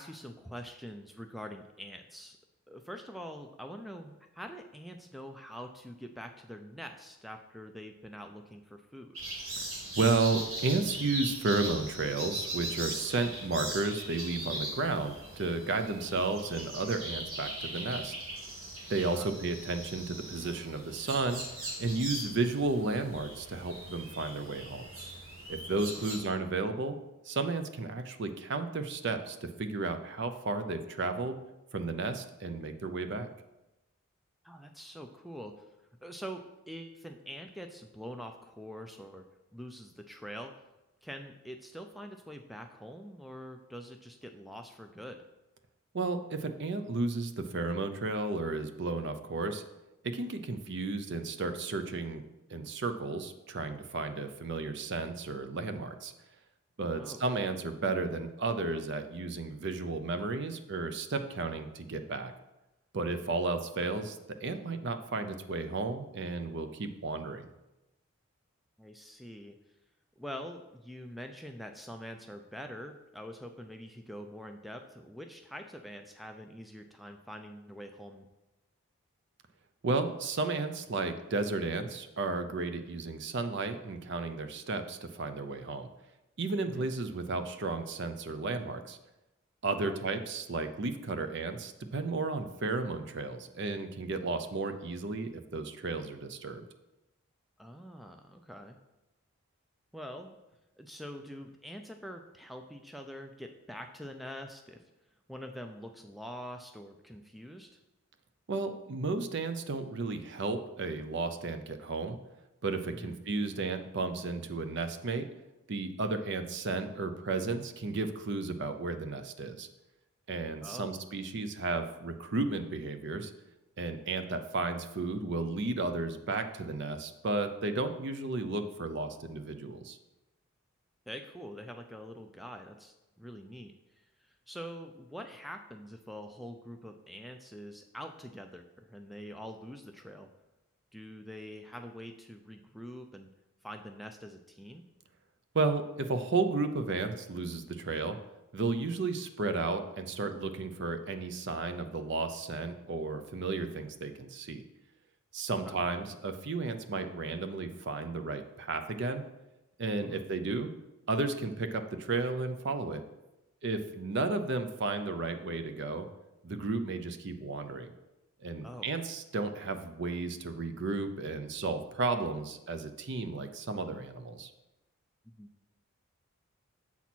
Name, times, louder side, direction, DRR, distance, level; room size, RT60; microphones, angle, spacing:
voice 1, 0.0-2.4 2.7-9.2 19.1-19.3 25.7-26.3 34.4-35.7 36.0-39.3 39.5-40.5 41.0-45.2 56.9-57.2 63.8-64.0 68.8-69.6 70.2-78.3 86.7-86.9 89.8-90.0 97.6-98.8 99.9-100.4 100.8-104.8 105.3-107.8 112.9-113.2 120.6-121.0 131.1-133.7 134.2-140.3 140.9-143.3 143.6-144.9 155.6-155.8 160.0-160.3 168.6-168.9 175.3-175.5, equal, ahead, 5 dB, 0.3 m, -45 dB
sound 1, 9.1-26.2, right 1 dB, 70° right, 2.0 m, -40 dB
voice 2, 10.0-18.1 18.9-21.4 21.8-24.9 25.5-27.0 27.2-31.4 31.7-33.3 45.9-49.6 50.0-52.2 52.5-56.1 56.8-62.3 62.9-67.5 79.8-85.9 86.4-89.0 89.6-96.7 108.5-112.2 112.6-115.3 115.7-119.7 120.3-123.3 123.8-130.0 145.5-148.2 148.5-154.6 155.3-159.2 159.8-160.7 161.1-163.0 163.6-166.1 166.4-167.9 168.4-174.5, right 3 dB, 50° right, 9 dB, 0.5 m, -33 dB
7.1 x 4.2 x 6.0 m, 0.97 s
head